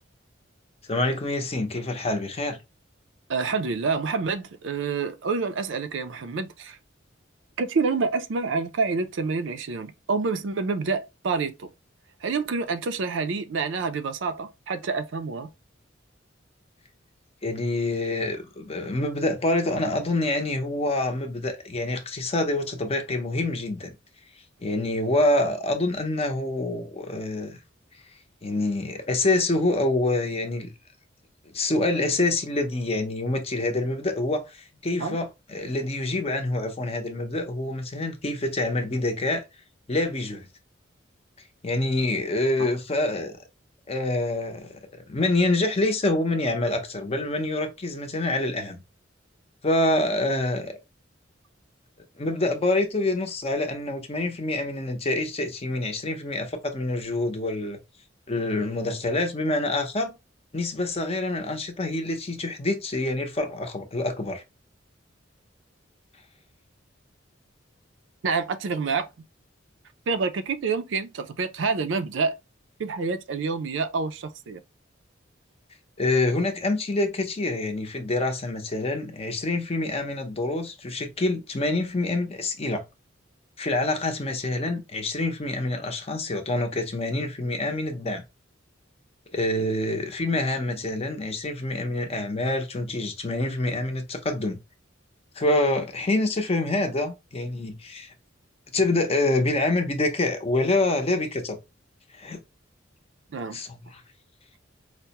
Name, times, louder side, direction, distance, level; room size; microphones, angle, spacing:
voice 1, 0.9-2.6 17.4-23.9 24.6-27.6 28.4-30.7 31.5-39.4 39.9-40.5 41.6-43.3 43.9-48.8 49.6-50.8 52.2-57.8 58.3-60.2 60.5-64.4 76.0-82.8 83.6-88.2 89.3-94.6 95.4-98.1 98.7-101.6 102.1-102.4 103.5-104.0, left 2 dB, 30° left, 0.6 m, -26 dB
voice 2, 3.3-6.8 7.6-11.7 12.2-15.5 35.0-35.2 42.6-42.7 68.2-69.1 70.1-72.3 72.8-74.6 103.3-103.6, right 4 dB, 70° right, 0.5 m, -27 dB
4.5 x 2.1 x 2.8 m
head